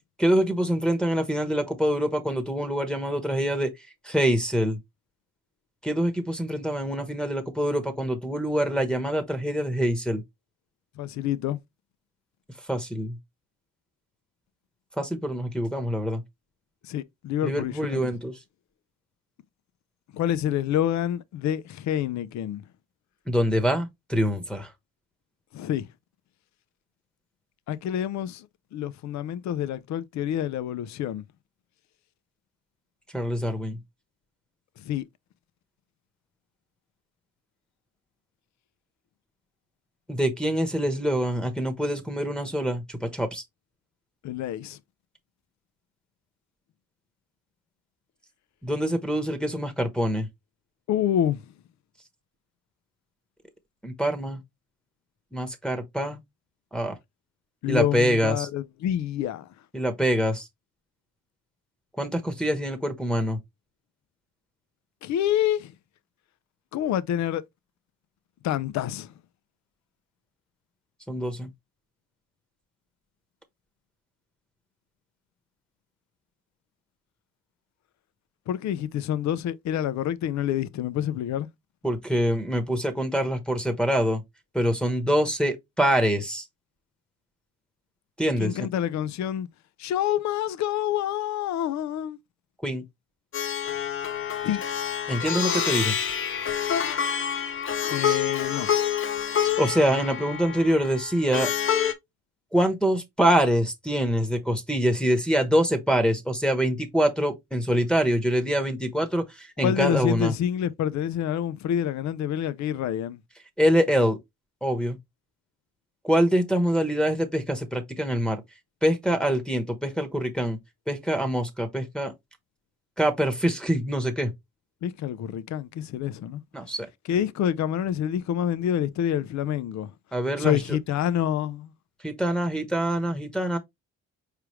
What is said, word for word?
¿Qué dos equipos se enfrentan en la final de la Copa de Europa cuando tuvo un lugar llamado tragedia de Heysel? ¿Qué dos equipos se enfrentaban en una final de la Copa de Europa cuando tuvo lugar la llamada tragedia de Heysel? Facilito. Fácil. Fácil, pero nos equivocamos, la verdad. Sí, Liverpool y Liverpool y Juventus. Juventus. ¿Cuál es el eslogan de Heineken? Donde va, triunfa. Sí. ¿A qué le damos los fundamentos de la actual teoría de la evolución? Charles Darwin. Sí. ¿De quién es el eslogan? A que no puedes comer una sola, chupa chops. De Lays. ¿Dónde se produce el queso mascarpone? Uh, En Parma. Mascarpa. Ah, y la pegas. Lombardía. Y la pegas. ¿Cuántas costillas tiene el cuerpo humano? ¿Qué? ¿Cómo va a tener tantas? Son doce. ¿Por qué dijiste son doce? Era la correcta y no le diste. ¿Me puedes explicar? Porque me puse a contarlas por separado, pero son doce pares. ¿Quién ¿Entiendes? canta la canción Show must go on? Queen. Sí. ¿Entiendes lo que te dije? Eh, no. O sea, en la pregunta anterior decía, ¿cuántos pares tienes de costillas? Y decía doce pares, o sea, veinticuatro en solitario. Yo le di a veinticuatro en ¿Cuál de los cada siguientes una. singles pertenecen al álbum Free de la cantante belga Kay Ryan? L L, obvio. ¿Cuál de estas modalidades de pesca se practica en el mar? Pesca al tiento, pesca al curricán, pesca a mosca, pesca caperfisk, no sé qué. Pesca al curricán, ¿qué será eso, no? No sé. ¿Qué disco de Camarón es el disco más vendido de la historia del flamenco? A ver, Soy las... gitano. Gitana, gitana, gitana.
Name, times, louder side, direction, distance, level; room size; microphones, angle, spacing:
voice 1, 0.2-3.7 4.0-4.8 5.8-10.2 12.7-13.2 15.0-16.2 17.4-18.4 23.3-24.7 33.1-33.8 40.1-43.4 48.6-50.3 53.8-54.4 55.3-56.2 56.7-57.0 57.7-58.5 59.7-60.5 62.0-63.4 71.1-71.5 81.8-84.2 84.5-86.4 88.2-88.6 92.6-92.8 95.1-96.0 99.6-101.5 102.5-110.3 113.6-114.2 114.6-115.0 116.0-118.4 118.8-120.6 120.9-122.1 123.0-124.3 126.5-126.9 130.1-130.6 132.0-133.6, equal, 5° left, 1.0 m, -25 dB
voice 2, 11.0-11.6 16.8-18.1 20.1-22.6 25.5-25.9 27.7-28.5 28.7-31.2 34.8-35.1 44.2-44.8 50.9-51.4 57.6-59.5 65.0-65.7 66.7-67.4 68.4-69.1 78.5-81.5 88.4-89.5 89.8-92.2 94.4-94.6 97.9-98.7 109.6-113.2 124.8-126.4 127.1-129.9 130.4-131.7, left 10 dB, 65° left, 0.5 m, -27 dB
Plucked string instrument, 93.3-101.9, left 8 dB, 40° left, 0.8 m, -27 dB
4.8 x 3.3 x 3.0 m
cardioid pair, 90°, 30 cm